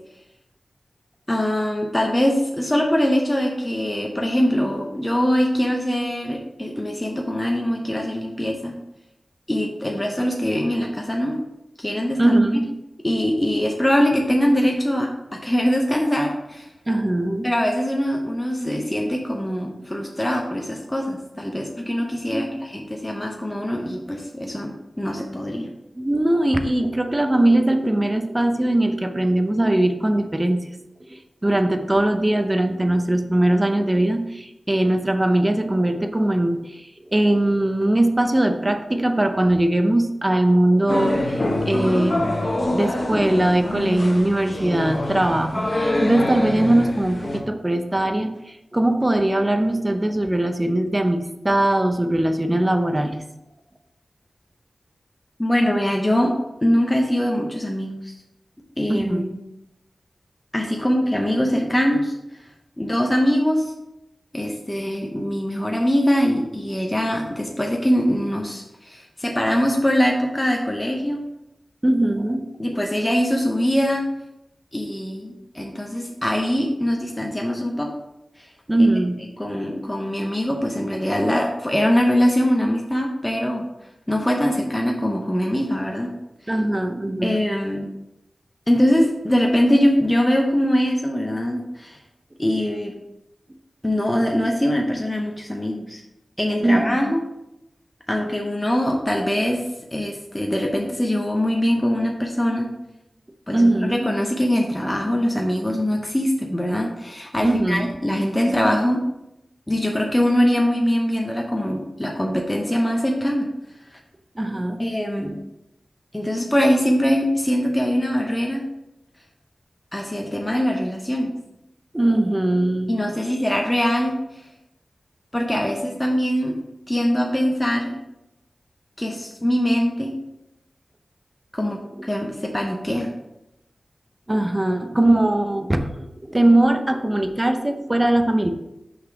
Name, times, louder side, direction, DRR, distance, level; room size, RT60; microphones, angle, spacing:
voice 1, 1.3-8.7 9.5-11.4 11.8-12.3 13.0-16.7 17.4-25.7 55.4-56.3 56.6-58.1 58.8-59.3 60.5-62.1 62.8-63.7 64.3-71.2 72.6-74.1 74.7-77.9 78.4-78.5 79.4-83.6 84.1-86.1 87.2-87.9 88.7-92.0 92.4-92.9 93.8-96.0 96.4-97.2 98.1-99.6 99.9-102.7 103.5-109.0 109.7-113.5 114.8-115.4 116.1-118.6 119.9-121.3 122.9-124.2 125.3-126.6 126.9-128.0 129.0-130.1 131.5-133.1, equal, 15° left, 0 dB, 0.7 m, -22 dB
voice 2, 12.2-12.7 16.9-17.5 22.3-22.6 25.9-30.7 31.1-42.2 42.7-53.2 58.9-59.3 71.8-72.4 78.7-79.1 86.5-87.4 96.6-97.1 103.5-104.1 107.4-107.9 114.4-114.8 121.9-123.0 123.2-123.3 134.3-138.5, right 1 dB, 20° right, 7 dB, 0.6 m, -20 dB
sound 1, 40.9-47.4, left 1 dB, 40° left, 1.1 m, -25 dB
5.8 x 4.2 x 4.6 m, 0.89 s
wide cardioid pair, 85°, 0 cm